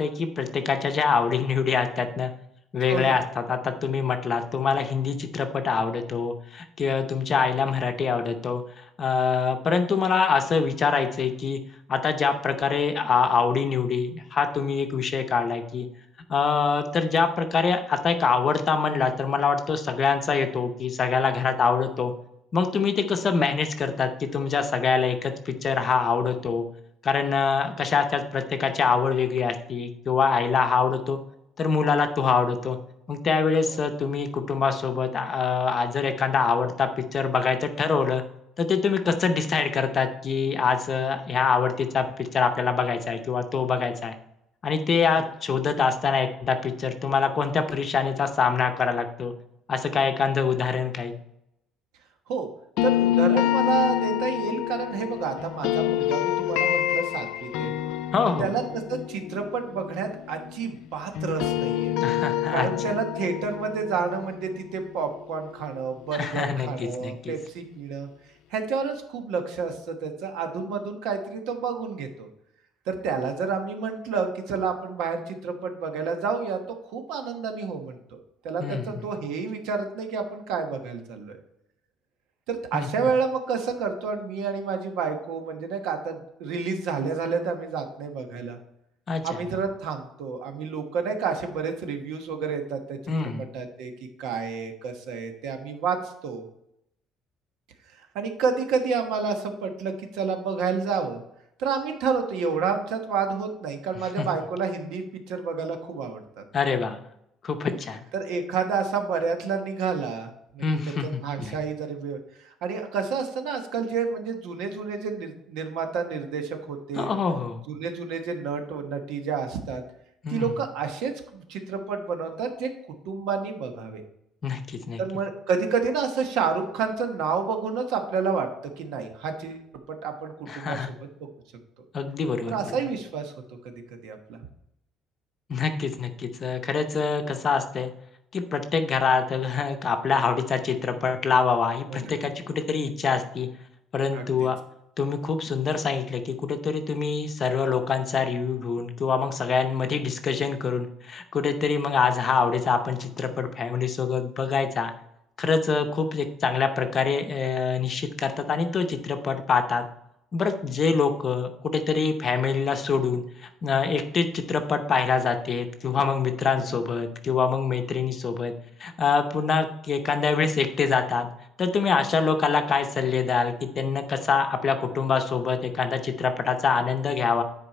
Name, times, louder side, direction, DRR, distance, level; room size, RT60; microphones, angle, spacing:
voice 1, 0.0-2.3 2.7-11.6 11.9-15.9 16.3-22.1 22.5-26.7 27.0-31.2 31.6-32.8 33.1-38.2 38.6-44.1 44.6-49.3 49.7-51.2 58.1-58.5 62.0-62.7 66.1-67.3 78.6-79.0 82.7-83.1 89.1-89.4 93.1-93.5 104.2-104.3 106.5-107.0 107.4-108.0 110.6-111.6 116.9-117.7 120.2-120.5 124.4-125.0 130.5-130.9 131.9-132.9 135.5-137.9 138.3-143.5 143.9-144.6 145.0-154.9 155.4-159.8 160.3-168.5 168.8-171.3 171.6-177.4, left 5 dB, 30° left, 6 dB, 0.7 m, -25 dB
voice 2, 2.9-3.2 33.7-33.8 45.1-45.2 52.3-52.5 52.8-57.7 58.4-61.9 62.5-68.1 68.5-72.3 72.9-76.6 76.9-78.0 78.4-81.4 82.5-88.6 89.2-93.0 93.5-93.9 94.2-96.5 98.1-101.2 101.6-106.4 108.1-110.7 111.2-117.1 117.7-119.8 120.3-122.7 123.0-124.0 125.0-128.5 128.8-130.9 131.2-131.3 132.5-133.3 134.0-134.4 141.9-142.1 144.1-144.5 166.6-166.7, right 5 dB, 85° right, 5 dB, 1.2 m, -29 dB
sound 1, 52.8-60.9 61.2-66.1, left 13 dB, 85° left, 0.4 m, -27 dB
10.0 x 4.4 x 4.3 m, 0.81 s
cardioid pair, 180°, 0 cm